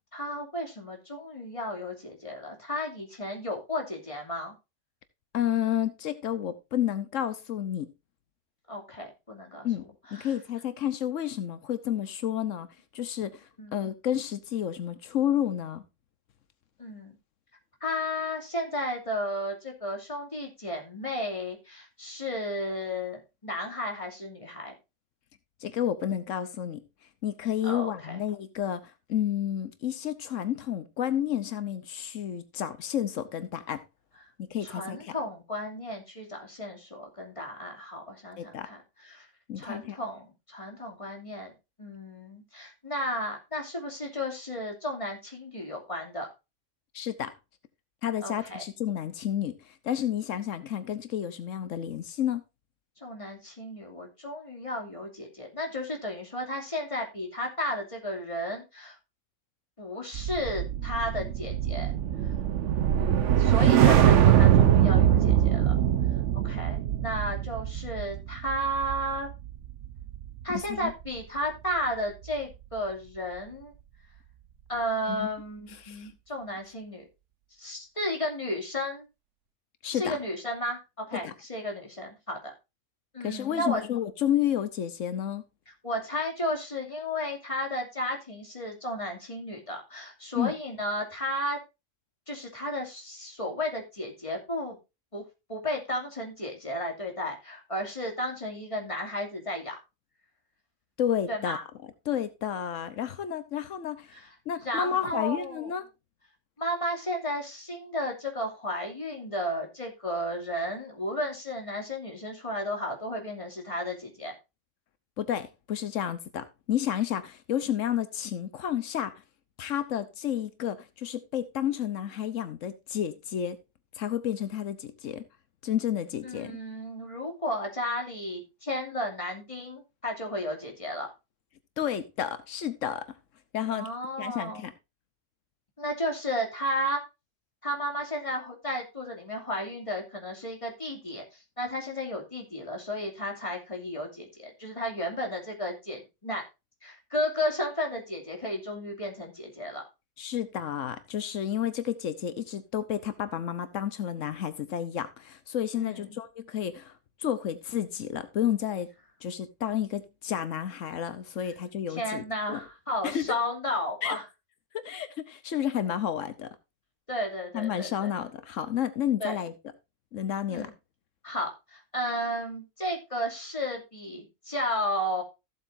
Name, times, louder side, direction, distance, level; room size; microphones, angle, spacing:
voice 1, 0.1-4.5 8.7-9.7 10.1-10.3 13.6-13.8 16.8-17.1 17.8-24.7 27.6-28.2 34.6-39.3 39.6-41.5 41.8-46.3 48.2-48.7 53.0-59.0 59.8-61.9 62.2-62.3 63.0-65.8 66.4-69.3 70.4-73.7 74.7-77.0 77.6-79.1 79.9-82.5 83.1-83.8 85.8-91.6 92.3-94.8 95.1-99.7 101.3-101.6 104.1-105.7 106.6-114.3 126.2-131.1 133.7-134.6 135.8-137.0 137.6-146.4 146.8-149.8 155.7-156.2 161.9-164.2 167.1-168.1 169.2-169.4 170.5-170.7 171.2-175.2, left 1 dB, 25° left, 2.7 m, -33 dB
voice 2, 5.3-7.9 9.6-12.7 12.9-13.4 13.7-15.8 25.6-26.8 27.2-28.8 29.1-33.8 34.4-35.1 38.4-38.7 39.5-40.0 46.9-47.3 48.0-52.4 70.7-70.9 75.1-75.3 75.8-76.1 79.8-80.2 81.2-81.3 83.2-85.4 90.4-90.5 101.0-101.6 102.1-104.1 104.5-105.8 115.2-119.1 119.6-123.6 124.0-125.2 125.6-126.5 131.8-133.1 133.5-133.9 134.2-134.7 150.2-156.9 157.2-158.9 159.2-162.2 162.5-162.6 163.0-163.4 164.0-164.2 164.7-166.5 167.5-169.5 170.1-170.7, left 10 dB, 90° left, 1.2 m, -31 dB
sound 1, 60.1-70.6 70.9-71.2, right 10 dB, 75° right, 1.0 m, -23 dB
14.5 x 8.0 x 2.6 m
omnidirectional pair, 1.3 m